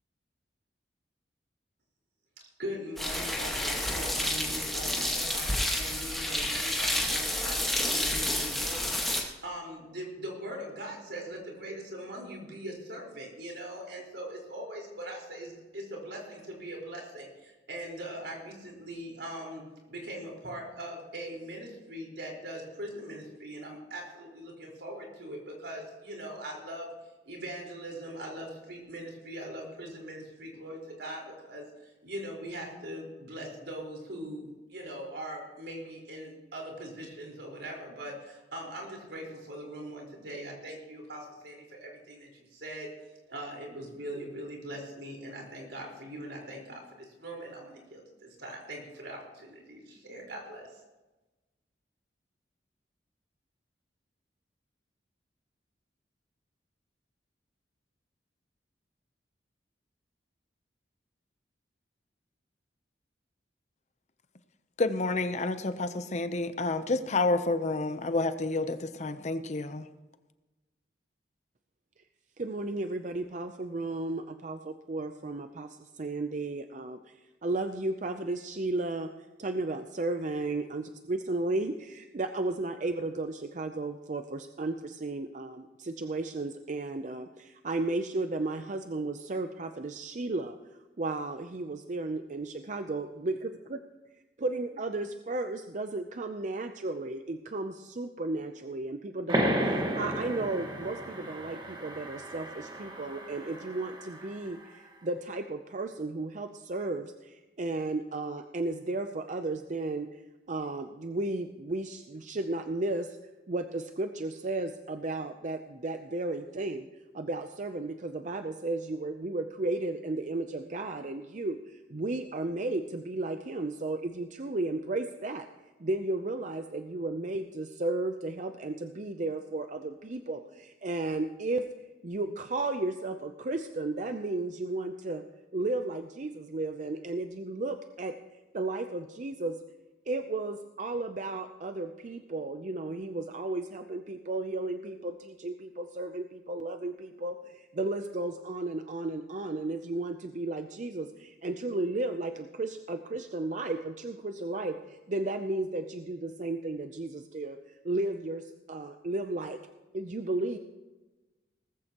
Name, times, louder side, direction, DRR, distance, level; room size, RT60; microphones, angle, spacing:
voice 1, 2.6-8.9 9.4-26.9 27.3-42.9 43.3-50.7, right 1 dB, 80° right, -1 dB, 4.5 m, -41 dB
Watering the garden, 3.0-9.2, left 1 dB, ahead, 2.2 m, -30 dB
voice 2, 64.8-69.9, left 3 dB, 40° left, 11 dB, 0.7 m, -29 dB
voice 3, 72.4-77.1 77.4-79.1 79.4-90.5 91.0-93.8 94.4-110.2 110.5-113.2 113.5-116.9 117.1-125.5 125.8-131.7 132.0-135.2 135.5-139.6 140.1-159.6 159.9-160.6, right 2 dB, 45° right, 7 dB, 0.6 m, -34 dB
sound 1, 99.3-104.5, equal, 25° right, 1.4 m, -33 dB
18.5 x 15.0 x 3.0 m, 1.1 s
head